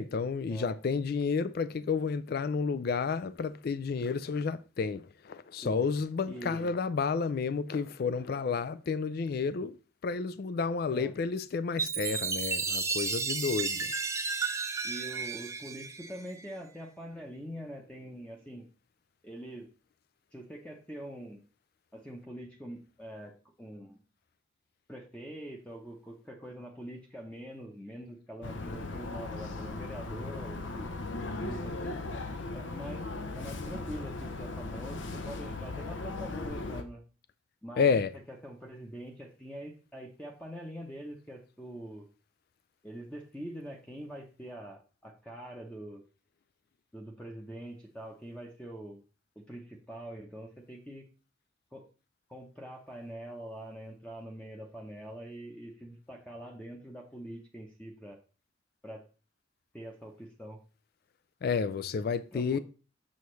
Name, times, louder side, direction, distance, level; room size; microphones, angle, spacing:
voice 1, 0.0-9.8 10.0-13.9 37.8-38.1 61.4-62.6, left 5 dB, 50° left, 0.4 m, -31 dB
voice 2, 6.3-6.7 10.9-11.1 14.8-18.7 19.2-19.7 20.3-21.4 21.9-24.0 24.9-30.9 31.5-32.0 32.5-33.1 33.3-37.0 37.6-37.9 38.3-42.0 42.8-46.0 46.9-49.0 49.5-51.0 51.7-51.8 52.3-58.2 58.8-59.0 59.7-60.6 62.3-62.6, equal, 5° left, 0.8 m, -44 dB
Chime, 11.8-16.5, right 4 dB, 15° right, 0.5 m, -33 dB
sound 1, 28.4-36.8, left 2 dB, 70° left, 0.8 m, -38 dB
6.8 x 6.4 x 3.2 m
head